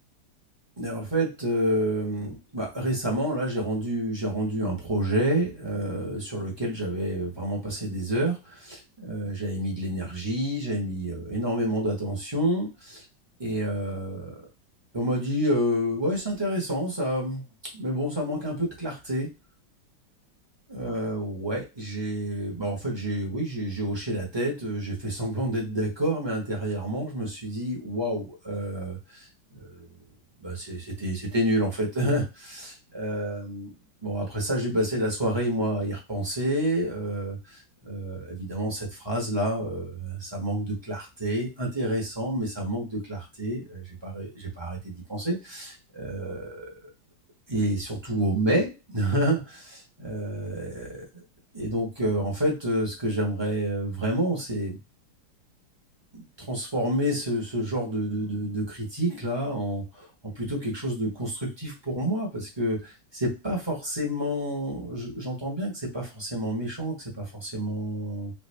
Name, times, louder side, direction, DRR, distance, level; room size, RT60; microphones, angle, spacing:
voice 1, 0.8-13.0 13.4-14.5 14.9-17.4 17.7-19.3 20.7-29.9 30.4-33.7 34.0-46.9 47.5-51.1 51.5-54.8 56.1-60.1 60.4-68.3, right 1 dB, 20° right, -2 dB, 0.7 m, -29 dB
3.5 x 2.5 x 3.3 m, 0.26 s
omnidirectional pair, 2.2 m